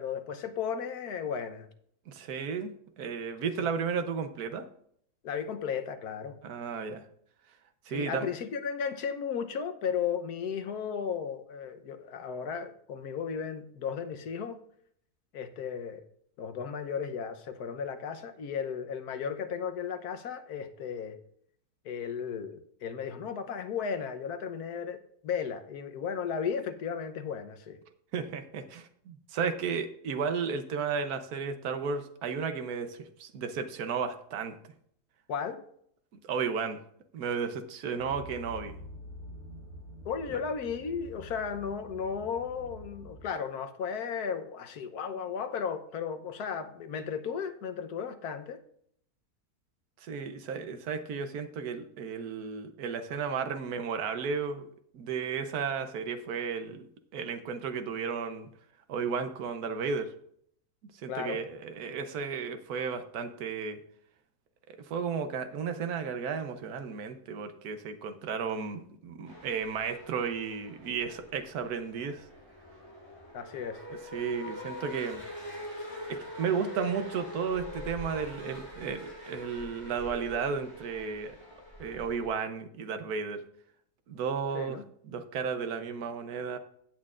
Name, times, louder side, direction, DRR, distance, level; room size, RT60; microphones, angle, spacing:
voice 1, 0.0-1.7 3.4-3.7 5.2-6.4 7.9-14.6 15.3-16.0 16.4-21.2 21.8-27.8 35.3-35.6 40.0-48.6 61.1-61.4 73.3-73.8 84.5-84.8, left 7 dB, 80° left, 9 dB, 1.4 m, -35 dB
voice 2, 2.1-4.7 6.4-7.0 7.9-8.3 28.1-34.5 36.2-36.8 37.1-38.8 40.3-40.4 50.0-54.7 54.9-56.9 57.1-58.5 58.9-60.1 61.0-63.8 64.7-72.3 73.9-75.2 76.1-81.4 81.8-83.4 84.1-84.8 85.0-86.6, right 6 dB, 75° right, 8 dB, 1.4 m, -33 dB
sound 1, 38.0-43.3, left 1 dB, 40° right, 5.1 m, -47 dB
sound 2, 69.2-82.3, left 1 dB, 20° right, 4.7 m, -44 dB
16.0 x 8.6 x 2.5 m, 0.65 s
omnidirectional pair, 1.6 m